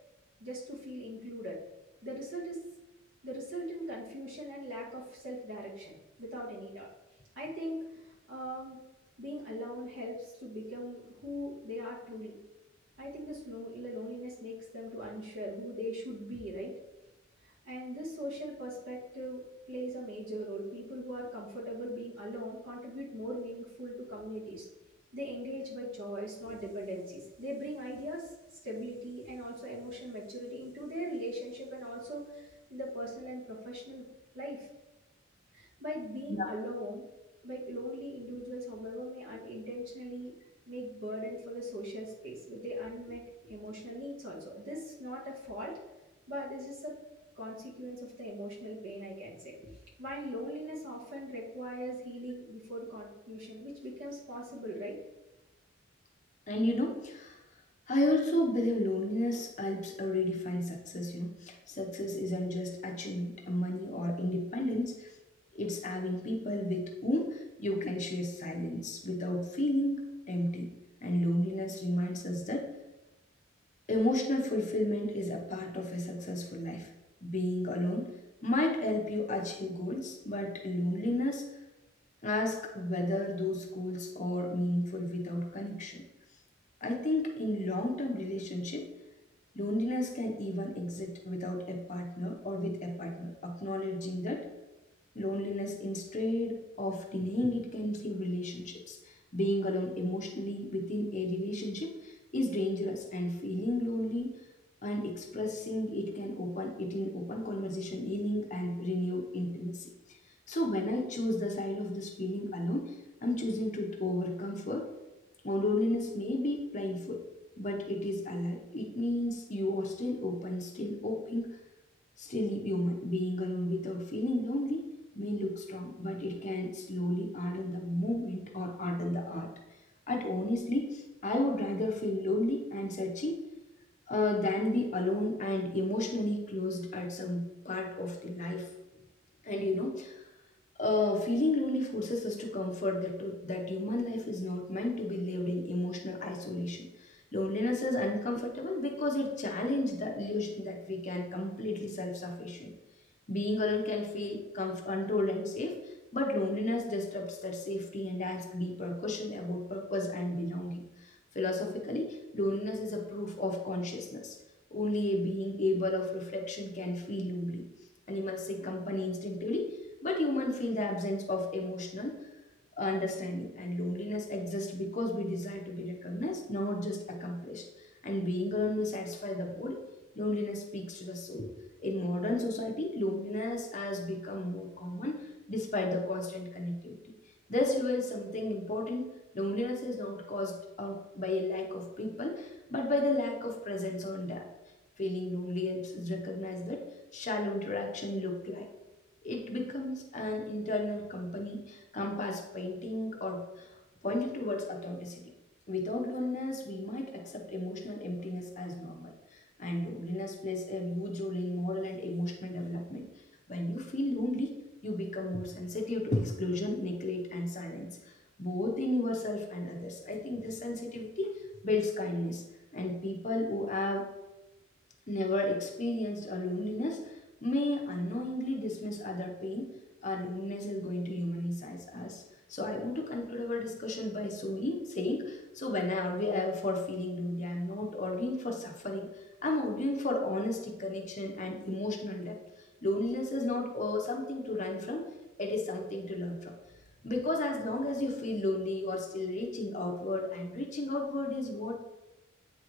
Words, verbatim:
just to feel included. The result is the result in confusion and lack of self-direction, without any doubt. I think um, being alone helps to become who they are truly. I think this lo- loneliness makes them to unsure who they should be, right? And this social perspective plays a major role. People who are comfortable being alone contribute more meaningful to communities. They engage by choice, not dependencies. They bring ideas, stability, and also emotional maturity into their relationship and also in the personal and professional life. By being Yeah. alone, by lonely individuals, however, may unintentionally make burden for the social space with their unmet emotional needs also. This is not a fault, but this is a consequence of the emotional pain, I can say. While loneliness often requires healing before contribution, which becomes possible, right? And you know, I also believe loneliness helps uh, redefine success. You know, success isn't just achievement, uh, money, or independence. It's having people with whom you can share silence without feeling empty. And loneliness reminds us that emotional fulfillment is a part of a successful life. Being alone might help you achieve goals, but loneliness asks whether those goals are meaningful without connection. I think in long term relationship, loneliness can even exist without a partner or with a partner. Acknowledging that loneliness instead of denying it can save relationships. Being alone emotionally within a relationship is dangerous, and feeling lonely and expressing it can open it in open conversation, healing and renew intimacy. So when I choose the side of this feeling alone, I'm choosing truth over comfort. Or loneliness may be painful, but it is alive. It means you are still open, still hoping, still human. Being alone without feeling lonely may look strong, but it can slowly harden the movement or harden the art. And honestly, I would rather feel lonely and searching uh, than be alone and emotionally closed at some part of the life. And you know, uh, feeling lonely forces us to comfort the truth that human life is not meant to be lived in emotional isolation. Loneliness is uncomfortable because it challenges the illusion that we can completely self-sufficient. Being alone can feel comf- controlled and safe, but loneliness disrupts that safety and asks deeper questions about purpose and belonging. Philosophically, loneliness is a proof of consciousness. Only a being able of reflection can feel lonely. Animals seek company instinctively, but humans feel the absence of emotional understanding, and loneliness exists because we desire to be recognized, not just accomplished. And being alone may satisfy the body, loneliness speaks to the soul. In modern society, loneliness has become more common despite the constant connectivity. This reveals something important. Loneliness is not caused uh, by a lack of people, but by the lack of presence on depth. Feeling lonely helps us recognize that shallow interaction look like. It becomes an internal company, compass painting or pointing towards authenticity. Without loneliness, we might accept emotional emptiness as normal. And loneliness plays a huge role in moral and emotional development. When you feel lonely, you become more sensitive to exclusion, neglect, and silence, both in yourself and others. I think this sensitivity builds kindness, and people who have never experienced a loneliness may unknowingly dismiss other pain. Our loneliness is going to humanize us. So I want to conclude our discussion by solely saying, so when I argue uh, for feeling lonely, I'm not arguing for suffering. I'm arguing for honesty, connection, and emotional depth. Loneliness is not uh, something to run from; it is something to learn from. Because as long as you feel lonely, you are still reaching outward, and reaching outward is what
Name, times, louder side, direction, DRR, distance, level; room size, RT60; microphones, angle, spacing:
voice 1, 0.4-1.6 2.0-2.6 3.2-6.9 7.4-8.8 9.2-12.4 13.0-16.7 17.4-19.4 19.7-24.7 25.1-28.3 28.6-34.1 34.3-34.7 35.5-37.0 37.4-40.3 40.7-45.8 46.3-46.9 47.4-49.7 50.0-55.0, equal, 80° right, -5 dB, 2.1 m, -40 dB
voice 2, 56.5-57.4 57.9-65.1 65.5-70.7 71.0-72.7 73.9-76.9 77.2-78.1 78.4-81.4 82.2-86.0 86.8-88.8 89.5-94.4 95.1-104.4 104.8-109.9 110.5-113.0 113.2-114.9 115.4-117.2 117.6-121.6 122.2-124.8 125.1-129.5 130.1-133.4 134.1-138.7 139.4-140.2 140.8-152.7 153.3-164.4 164.7-167.6 168.1-169.7 170.0-172.2 172.8-179.8 180.1-181.5 181.8-187.0 187.5-194.4 195.0-196.8 197.1-198.7 199.2-203.7 204.0-205.3 205.7-213.0 213.5-214.6 214.8-218.1 218.4-222.4 222.7-224.0 225.1-229.6 230.0-232.2 232.5-242.4 242.8-245.0 245.4-246.5 247.0-251.8, left 1 dB, 40° left, 1 dB, 0.9 m, -33 dB
8.8 x 3.9 x 3.1 m, 1.0 s
head